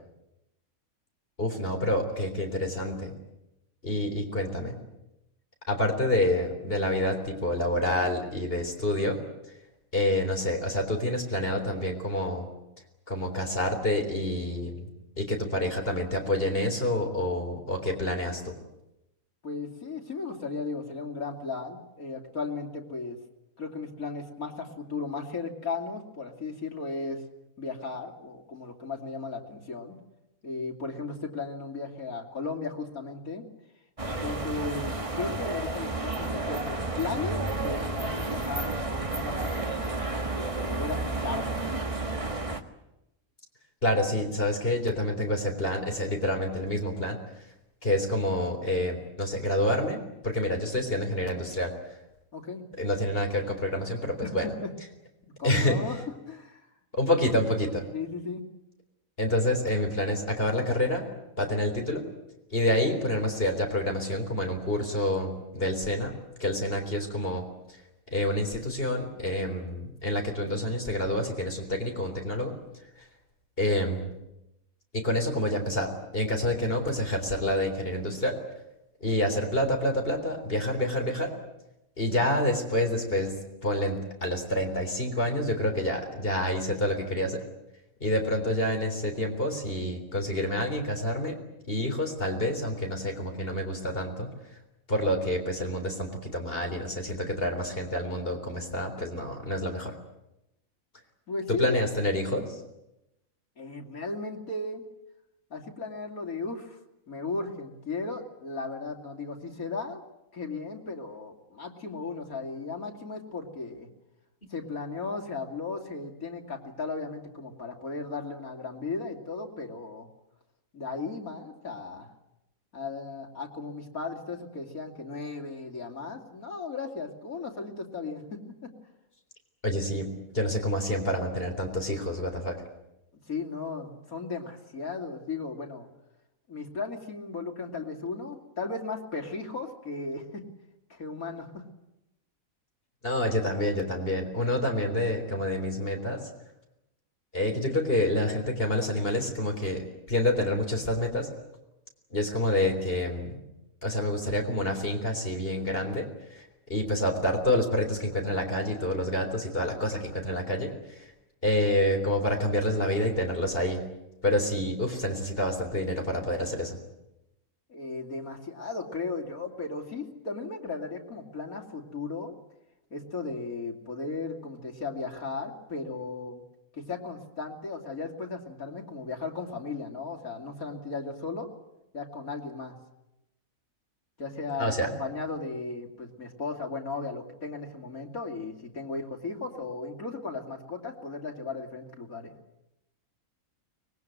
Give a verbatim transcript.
Uf, no, pero qué, qué interesante. Y, y cuéntame, aparte de, de la vida tipo laboral y de estudio, eh, no sé, o sea, tú tienes planeado también como, como casarte y, y que tu pareja también te apoye en eso o, o qué planeas tú? Pues sí, sí me gustaría, digo, sería un gran plan. Eh, actualmente, pues creo que mis planes más a futuro, más cercanos, por así decirlo, es viajar, o como lo que más me llama la atención. Eh, por ejemplo, estoy planeando un viaje a Colombia justamente. Entonces, creo que ahorita lo que más me centraría como en planes es viajar con una pareja, eh, poder casarme. Claro, sí, sabes que yo también tengo ese plan, ese literalmente el mismo plan, que es como, eh, no sé, graduarme, porque mira, yo estoy estudiando ingeniería industrial, Ok. eh, no tiene nada que ver con programación, pero pues bueno, Como todo. un poquito, un poquito. Sí, sí, sí. Entonces, eh, mi plan es acabar la carrera para tener el título y de ahí ponerme a estudiar ya programación como en un curso del SENA, que el SENA aquí es como eh, una institución em, en la que tú en dos años te gradúas y tienes un técnico o un tecnólogo. em, y con eso como ya empezar. Y en caso de que no, pues ejercer la de ingeniero industrial y hacer plata, plata, plata, viajar, viajar, viajar. Y ya después, después, ponle a los treinta y cinco años, yo creo que ya, ya hice todo lo que quería hacer. Y de pronto ya en ese tiempo, si conseguirme a alguien, casarme y hijos, tal vez, aunque no sé, como que no me gusta tanto, por lo que pues el mundo está un poquito mal y no sé, siento que traer más gente al mundo como está, pues no, no es lo mejor. Pues ¿Tú sí, planeas tener hijos? eh, realmente, así planearlo de, uff, me urge, quiero, la verdad no digo, si se da, qué bien, pero máximo uno, o sea, y ya máximo es porque se planeó, se habló, se tiene capital obviamente como para poder darle una gran vida y todo, pero de ahí más a, a, a como mis padres, todo eso que decían que nueve, día más, no, gracias, uno solito está bien. Oye, sí, yo no sé cómo hacían para mantener tantos hijos, what the fuck. Sí, no, son demasiados. Digo, bueno, mis planes sí involucran tal vez uno, tal vez más perrijos que, que humanos. No, yo también, yo también. Uno también de como de mis metas, eh, que yo creo que la gente que ama a los animales como que tiende a tener mucho estas metas y es como de que, o sea, me gustaría como una finca así bien grande y pues adoptar todos los perritos que encuentre en la calle y todos los gatos y toda la cosa que encuentre en la calle, eh, como para cambiarles la vida y tenerlos ahí. Pero sí, uff, se necesita bastante dinero para poder hacer eso. Eh, demasiado, creo yo, pero sí, también me agradaría como plan a futuro esto de poder, como te decía, viajar, pero que sea constante, o sea, ya después de asentarme, como viajar con familia, ¿no? O sea, no solamente ya yo solo, ya con alguien más. Ya sea Ah, o sea, acompañado de pues mi esposa, buena novia, lo que tenga en ese momento, y si tengo hijos, hijos, o incluso con las mascotas, poderlas llevar a diferentes lugares.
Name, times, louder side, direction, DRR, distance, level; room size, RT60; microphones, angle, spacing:
voice 1, 1.4-3.1 3.8-4.8 5.7-9.2 9.9-12.5 13.1-14.9 15.2-18.5 43.8-47.2 47.8-51.7 52.8-54.5 55.4-55.8 56.9-57.9 59.2-61.1 61.4-62.0 62.5-66.1 66.4-67.8 68.1-72.5 73.6-74.1 74.9-78.4 79.0-81.3 82.0-87.4 88.0-91.4 91.7-94.3 94.9-100.0 101.5-102.6 129.6-132.6 143.0-146.2 147.3-151.3 152.1-153.4 153.8-156.4 156.7-161.0 161.4-163.8 164.2-166.8 184.6-184.9, left 1 dB, 40° left, 4 dB, 4.1 m, -28 dB
voice 2, 19.4-23.2 23.6-27.2 27.6-30.0 30.4-33.5 34.0-40.1 40.7-41.8 52.3-52.6 54.2-54.7 55.3-56.0 56.3-56.6 57.9-58.4 101.3-101.8 103.6-104.8 105.5-106.8 107.1-110.0 110.3-113.9 114.5-120.1 120.7-122.1 122.7-128.7 133.3-135.9 136.5-140.5 140.9-141.6 167.7-172.3 172.9-176.4 176.7-181.5 181.9-182.8 184.2-192.3, left 4 dB, 90° left, 2 dB, 3.3 m, -36 dB
sound 1, 34.0-42.6, right 2 dB, 25° right, 1.6 m, -31 dB
24.5 x 21.0 x 9.3 m, 0.91 s
omnidirectional pair, 1.5 m